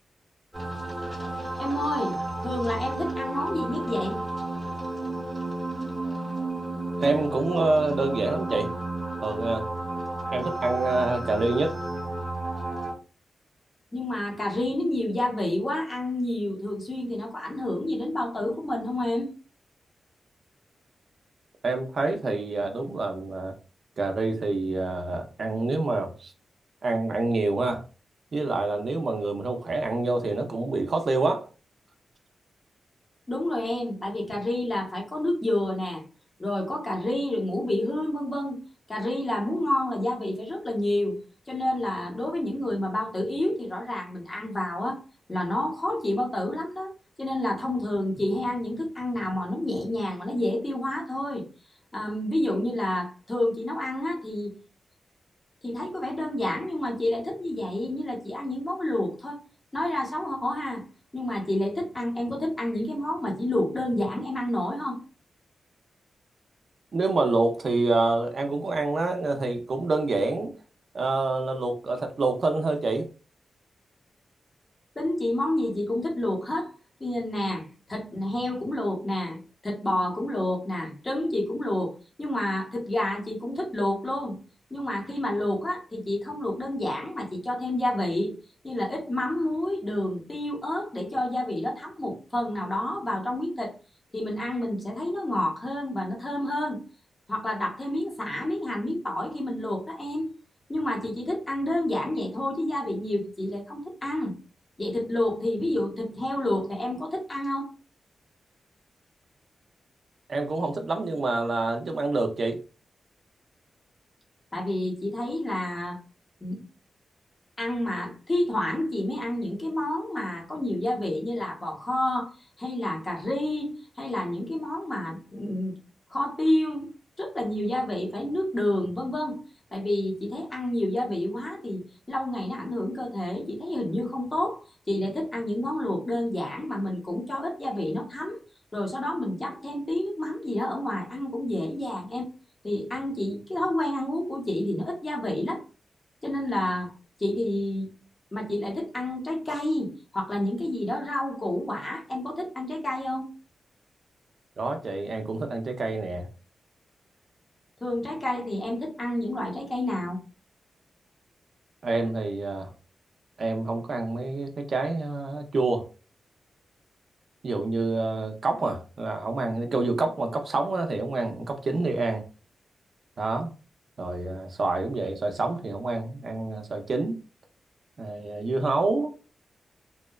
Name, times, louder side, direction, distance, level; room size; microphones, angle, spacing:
sound 1, 0.5-12.9, right 2 dB, 5° right, 0.9 m, -32 dB
voice 1, 1.6-4.2 13.9-19.3 33.3-36.0 36.4-38.6 38.9-41.2 41.5-45.0 45.3-46.9 47.2-51.4 51.9-54.5 55.6-59.4 59.7-60.8 61.1-65.0 75.0-76.7 77.0-81.9 82.2-84.4 84.7-88.4 88.6-93.7 94.1-96.8 97.3-100.3 100.7-104.4 104.8-107.7 114.5-116.0 116.4-116.6 117.6-125.7 126.1-126.9 127.2-129.4 129.7-138.4 138.7-142.3 142.6-145.6 146.2-147.9 148.3-153.3 157.8-160.2, left 1 dB, 20° left, 0.8 m, -29 dB
voice 2, 7.0-8.7 9.2-9.6 10.3-11.7 21.6-23.6 24.0-26.3 26.8-27.8 28.3-31.5 66.9-70.5 70.9-73.1 110.3-112.6 154.6-156.3 161.8-162.7 163.4-165.9 167.4-172.2 173.2-173.5 174.0-177.1 178.0-179.1, right 3 dB, 45° right, 0.4 m, -27 dB
2.8 x 2.1 x 2.2 m
wide cardioid pair, 155°, 0 cm